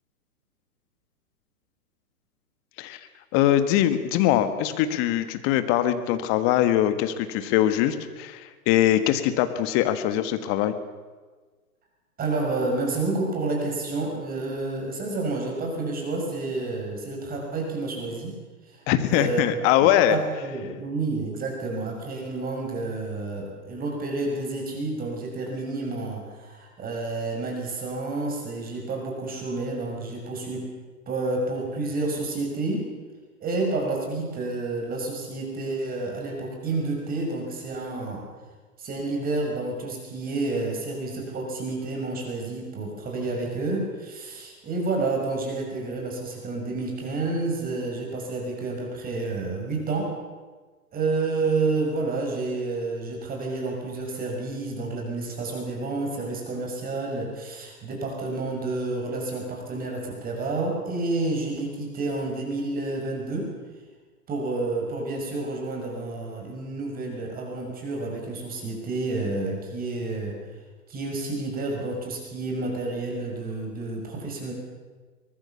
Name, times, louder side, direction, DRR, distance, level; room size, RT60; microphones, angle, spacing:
voice 1, 3.3-10.7 18.9-20.2, left 12 dB, 30° left, 10 dB, 1.7 m, -22 dB
voice 2, 12.2-18.4 18.7-19.5 19.8-30.7 31.1-32.9 33.4-38.3 38.8-50.1 50.9-63.5 64.3-70.4 70.9-74.5, right 3 dB, 20° right, 1 dB, 6.0 m, -30 dB
23.0 x 20.5 x 7.1 m, 1.4 s
figure-of-eight pair, 120°, 46 cm